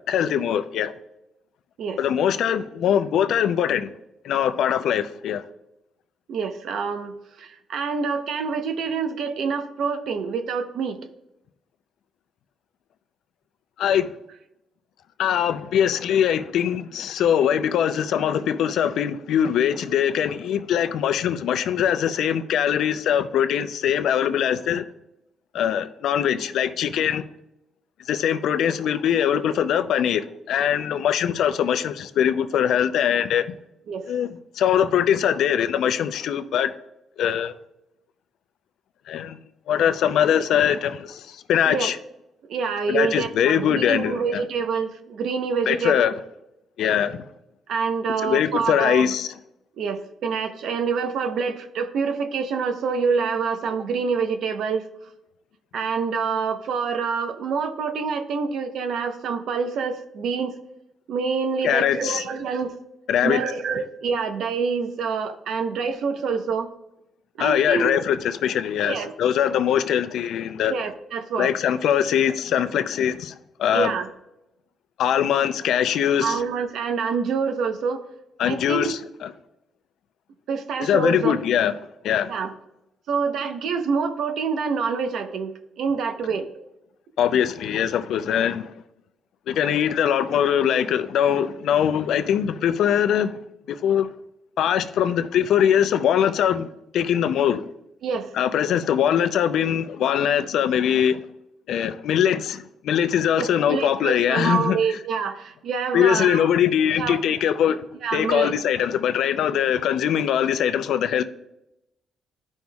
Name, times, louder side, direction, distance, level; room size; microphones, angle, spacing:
voice 1, 0.1-0.9 2.0-3.9 4.2-5.4 13.8-14.1 15.2-24.8 25.5-27.2 28.1-33.5 34.0-34.3 34.5-36.7 37.2-37.5 39.1-39.4 39.7-42.0 42.9-44.4 45.7-46.2 46.8-47.2 48.2-49.3 61.6-62.2 63.1-63.4 67.4-70.7 71.4-73.3 73.6-73.9 75.0-76.4 78.4-79.3 80.8-81.8 82.0-82.3 87.2-88.7 89.5-93.4 93.7-94.1 94.6-96.7 96.9-97.6 98.3-101.2 101.7-105.0 105.9-107.8 108.1-111.2, left 9 dB, 75° left, 0.5 m, -22 dB
voice 2, 6.3-11.0 33.9-34.1 41.6-41.9 42.5-46.0 47.7-49.1 49.8-54.9 55.7-60.6 61.1-62.8 63.2-66.7 67.4-68.1 68.9-69.1 70.7-71.5 73.7-74.1 76.2-78.0 78.4-78.9 80.5-81.4 82.3-82.5 83.1-86.7 98.0-98.3 103.4-106.5 107.0-107.2 108.0-108.5, right 5 dB, 70° right, 0.8 m, -26 dB
12.5 x 5.3 x 2.3 m
cardioid pair, 90°, 0 cm